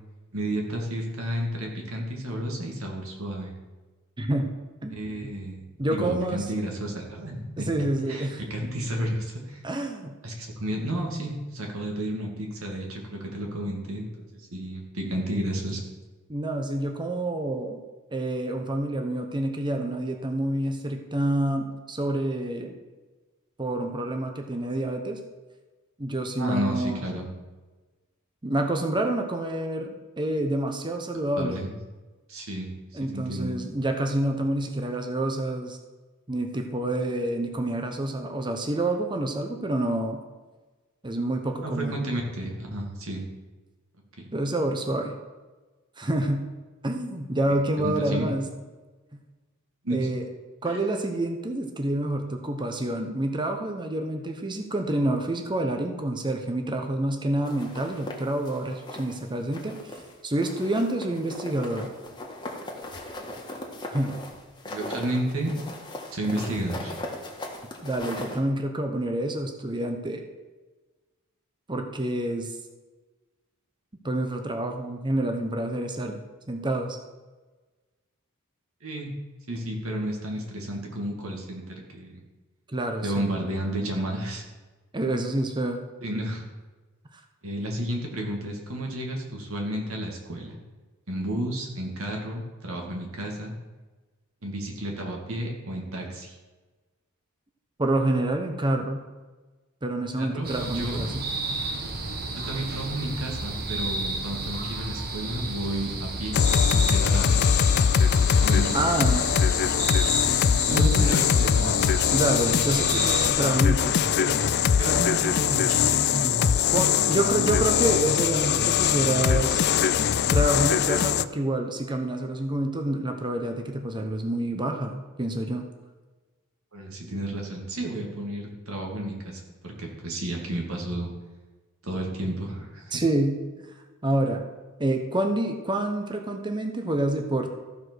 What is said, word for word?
Mi dieta sí está entre picante y sabrosa y sabor suave. Eh, Yo como digo, picante y más... grasosa, ¿no? Sí, sí, sí. Picante y sabrosa. Es que se comió. No, sí, se acabo de pedir una pizza, de hecho, creo que te lo comenté. Entonces, sí, picante y grasosa. No, sí, yo como eh, un familiar mío tiene que llevar una dieta muy estricta sobre, por un problema que tiene diabetes, yo sí Ah, no, sí, no, claro. me acostumbraron a comer eh, demasiado saludable, Doble. Sí, sí, te entiendo. entonces ya casi no tomo ni siquiera gaseosas, ni tipo de, ni comida grasosa, o sea, sí lo hago cuando salgo, pero no, es muy poco No, común, frecuentemente. Ajá, sí. Ok. pero es sabor suave. Ya veo quién va a Pregunta, durar sigue. más. Eh, ¿cuál de las siguientes describe mejor tu ocupación? Mi trabajo es mayormente físico, entrenador físico, bailarín, conserje. Mi trabajo es más que nada mental, doctor, abogado, recepcionista, call center. Soy estudiante, soy investigador. Yo actualmente soy investigador. Dale, yo también creo que voy a poner eso, estudiante, porque es pues nuestro trabajo en general siempre va a ser estar sentados. Sí, sí, sí, pero no es tan estresante como un call center que Claro, te sí, bombardean de llamadas. eso sí es feo. Sí, no. Eh, la siguiente pregunta es, ¿cómo llegas usualmente a la escuela? ¿En bus, en carro, trabajo en mi casa, en bicicleta o a pie o en taxi? Por lo general en carro, pero en ese momento ¿Carro? trabajo en Yo, mi casa. yo también trabajo en mi casa, pero cuando tengo que ir a la escuela voy a pie, porque es rápido. Ah, Pero es, es más dale, entonces, espérame. Bueno, yo creo, yo creo que sería mejor que pusieras trabajo en mi casa porque igual si caminas solo cinco minutos la probabilidad de que te pase algo es muy baja, pienso yo. bueno, sí tienes razón. Sí, voy a poner trabajo en mi casa, porque pues sí, aquí me paso todo el tiempo. Sí. Ahora, eh, ¿cuán, di- cuán frecuentemente juegas deporte?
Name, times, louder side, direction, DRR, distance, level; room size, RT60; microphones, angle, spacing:
voice 1, 0.3-3.5 4.9-5.6 5.9-9.6 10.2-15.8 26.4-27.3 31.4-31.7 32.3-32.7 33.1-33.5 41.6-43.2 44.2-44.3 47.5-48.3 49.8-50.1 50.6-50.8 64.0-64.1 64.6-65.5 66.1-66.9 78.8-79.1 79.5-82.2 83.0-84.4 86.0-86.4 87.4-90.6 91.1-93.5 94.4-96.4 100.2-100.5 100.7-101.1 102.5-106.4 106.7-107.4 108.4-108.7 110.7-111.9 113.4-113.6 114.2-114.3 114.8-117.0 117.3-117.7 126.7-131.1 131.8-133.0, right 1 dB, 70° right, 0 dB, 2.3 m, -32 dB
voice 2, 4.2-4.5 4.8-5.0 5.8-6.4 7.6-8.4 9.6-10.2 16.3-17.8 18.1-22.7 23.6-25.2 26.0-27.0 28.4-31.6 32.9-35.8 36.3-40.2 41.0-42.0 44.3-45.2 46.0-46.5 46.8-48.5 49.1-49.2 49.9-50.2 50.6-61.9 63.9-64.2 67.8-70.2 71.7-72.6 74.0-76.2 76.5-77.0 82.7-83.3 84.9-85.9 97.8-99.1 99.8-101.2 108.7-109.3 110.7-111.1 112.1-114.1 116.7-119.7 120.3-125.7 132.9-133.4 134.0-134.4 134.8-137.5, right 1 dB, 20° right, 4 dB, 0.9 m, -28 dB
sound 1, 57.5-59.2 59.5-60.1 60.4-68.4, left 1 dB, 20° left, 1.6 m, -39 dB
sound 2, 100.4-113.3, right 2 dB, 45° right, 1.3 m, -32 dB
sound 3, 106.3-121.2, left 8 dB, 50° left, 0.3 m, -22 dB
14.5 x 4.9 x 6.3 m, 1.3 s
head